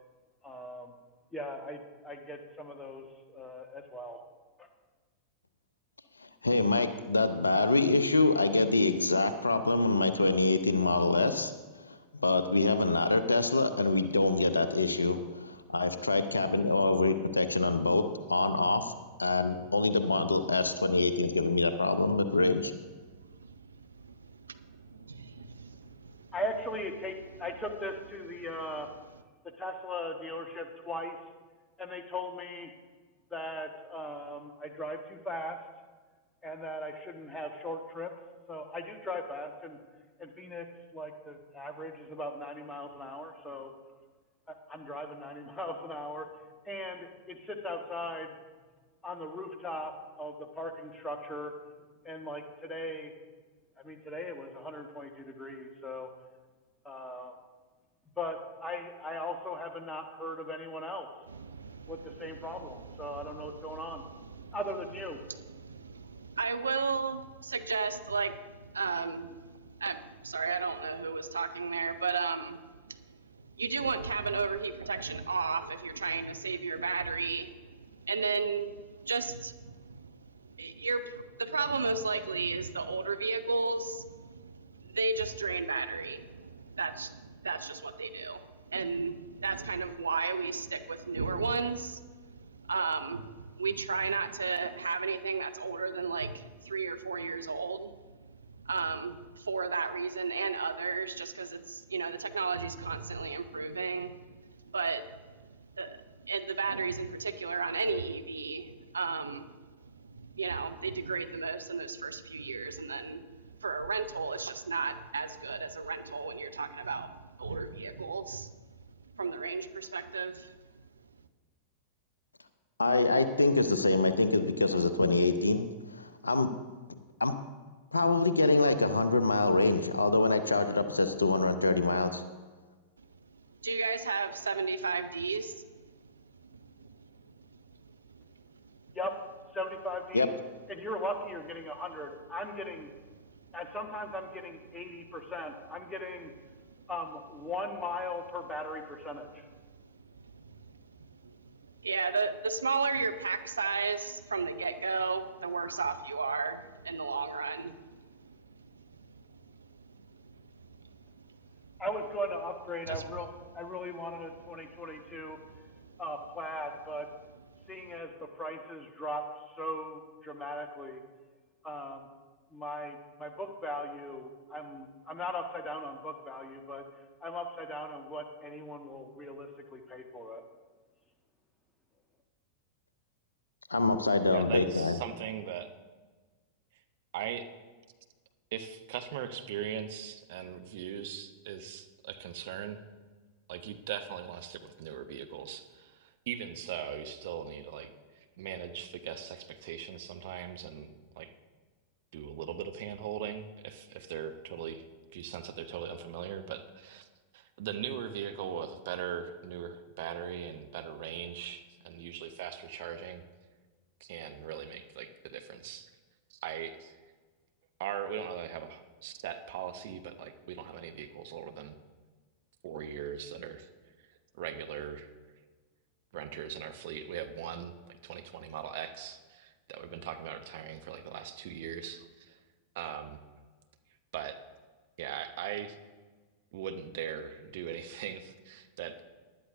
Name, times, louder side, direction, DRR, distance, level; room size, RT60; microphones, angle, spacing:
voice 1, 0.4-0.9 1.3-4.2 4.6-4.7 26.3-28.9 29.4-31.2 31.8-32.7 33.3-35.6 36.4-38.1 38.5-39.8 40.2-40.7 40.9-43.7 44.7-46.3 46.6-48.3 49.0-49.9 50.2-51.5 52.0-53.1 53.8-56.1 56.8-57.4 58.1-61.1 61.9-64.0 64.5-65.2 138.9-139.1 139.5-140.3 140.7-142.9 143.5-146.3 146.9-149.4 161.8-163.3 163.5-165.4 166.0-167.1 167.7-171.0 171.6-172.1 172.5-176.8 177.2-180.4, left 1 dB, 10° left, 4 dB, 1.5 m, -39 dB
voice 2, 6.4-11.5 11.8-18.9 19.2-22.7 122.8-126.5 127.2-127.3 127.9-132.2 140.1-140.3 183.7-185.0, left 3 dB, 80° left, 12 dB, 0.7 m, -26 dB
voice 3, 23.1-26.3 61.3-64.6 65.2-118.5 119.1-120.8 133.3-136.1 136.4-137.5 137.8-138.3 138.6-138.9 143.2-143.5 146.6-146.9 149.7-149.8 150.3-161.7 162.8-163.2 164.7-164.8 165.3-166.0 167.5-167.9, right 4 dB, 75° right, 11 dB, 0.5 m, -35 dB
voice 4, 184.3-185.7 187.1-187.5 188.5-192.8 193.5-197.9 198.4-201.3 202.1-204.8 205.1-207.1 207.3-213.2 214.0-215.9 216.3-216.9 217.8-221.8 222.6-223.7 224.4-225.1 226.1-232.4 232.7-233.2 234.1-234.4 235.0-235.8 236.5-238.9, right 9 dB, 55° right, 8 dB, 0.9 m, -40 dB
19.0 x 11.5 x 2.6 m, 1.3 s
figure-of-eight pair, 90°, 0 cm